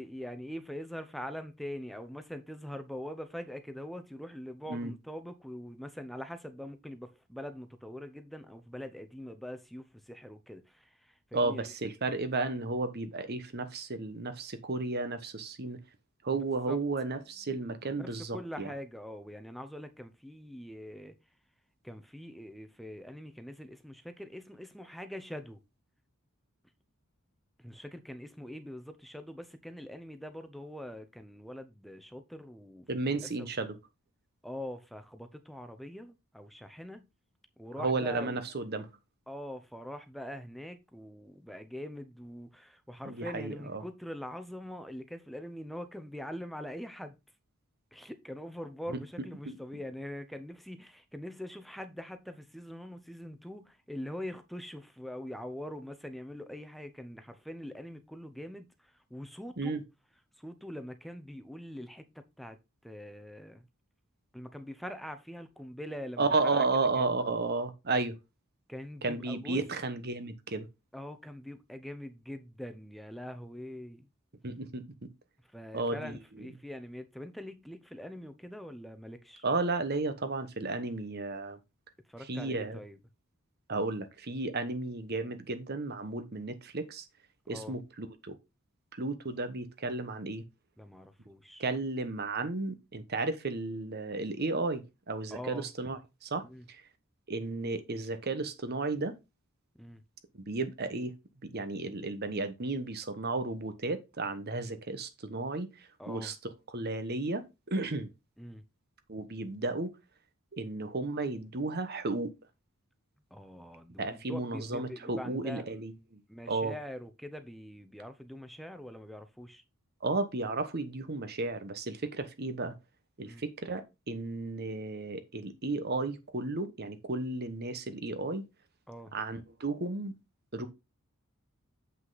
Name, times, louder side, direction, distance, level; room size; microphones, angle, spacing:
voice 1, 0.0-11.7 16.3-16.8 17.9-21.2 21.8-25.6 27.6-33.7 34.4-37.1 37.6-38.4 39.3-47.1 47.9-59.8 60.4-62.6 62.8-63.7 64.3-66.6 66.9-67.1 68.7-69.6 70.9-74.1 75.4-79.4 82.1-83.0 87.4-87.8 90.8-91.6 95.3-95.7 96.4-96.7 99.8-100.0 106.0-106.3 108.4-108.6 113.3-115.8 116.3-119.6 123.2-123.4 128.9-129.1, equal, ahead, 0.8 m, -43 dB
voice 2, 11.3-15.8 16.2-18.7 32.9-33.7 37.8-38.9 43.0-43.8 48.9-49.0 49.4-49.5 59.6-59.8 66.2-68.2 69.0-70.7 74.4-75.1 75.7-76.1 79.4-81.6 82.3-82.8 83.7-87.0 87.5-88.3 88.9-90.4 91.6-96.8 97.3-99.2 100.3-101.1 101.4-106.4 106.7-108.1 109.1-109.9 110.5-112.3 114.0-116.2 116.5-116.8 120.0-122.7 123.2-128.4 129.1-130.1 130.5-130.7, right 3 dB, 45° right, 1.1 m, -33 dB
7.7 x 5.8 x 4.0 m
head